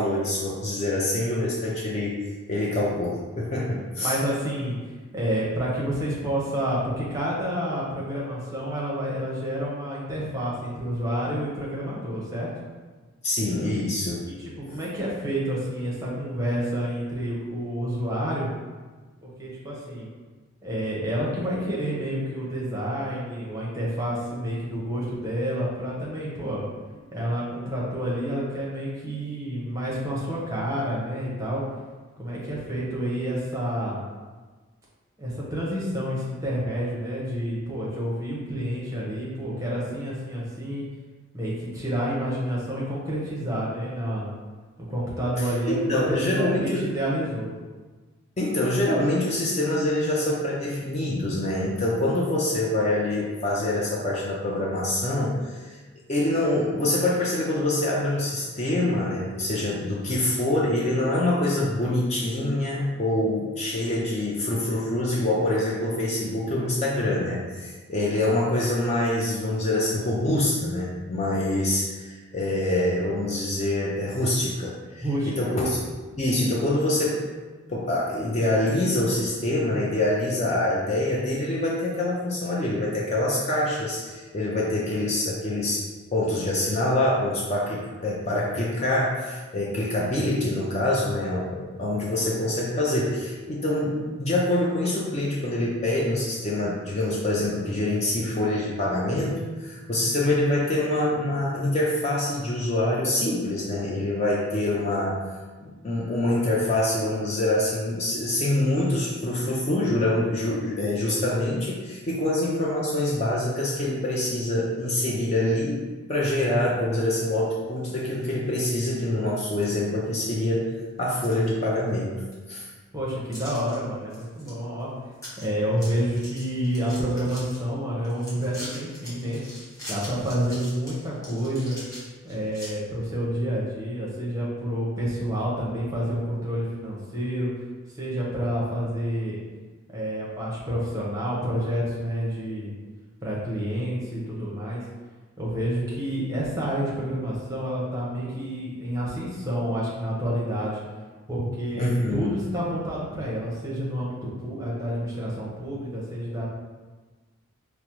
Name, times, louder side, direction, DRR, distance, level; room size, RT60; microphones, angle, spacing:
voice 1, 0.0-2.2 2.5-4.2 13.2-14.3 45.4-46.9 48.4-55.8 56.1-75.8 76.2-77.2 77.7-85.8 86.1-105.2 105.6-115.8 116.1-120.7 121.0-122.2 122.5-122.7 151.8-152.3, left 1 dB, 30° left, -4 dB, 0.4 m, -25 dB
voice 2, 4.0-4.8 5.1-12.5 14.2-18.5 19.2-20.1 20.6-26.6 27.1-31.6 32.2-34.0 35.2-40.9 41.3-44.3 44.9-47.5 75.0-75.6 122.9-124.9 125.4-129.4 129.9-131.8 132.2-137.5 137.9-139.4 139.9-142.7 143.2-144.8 145.4-150.8 151.3-156.5, equal, 15° right, -6 dB, 0.7 m, -29 dB
sound 1, 117.8-118.4 118.8-118.9 119.6-119.7 120.1-120.6 121.0-122.0 122.3-122.4 123.3-123.7 124.1-124.5 124.8-124.9 125.1-125.5 125.7-127.6 128.0-132.7, left 1 dB, 15° left, 0.9 m, -42 dB
4.8 x 2.0 x 2.9 m, 1.3 s
head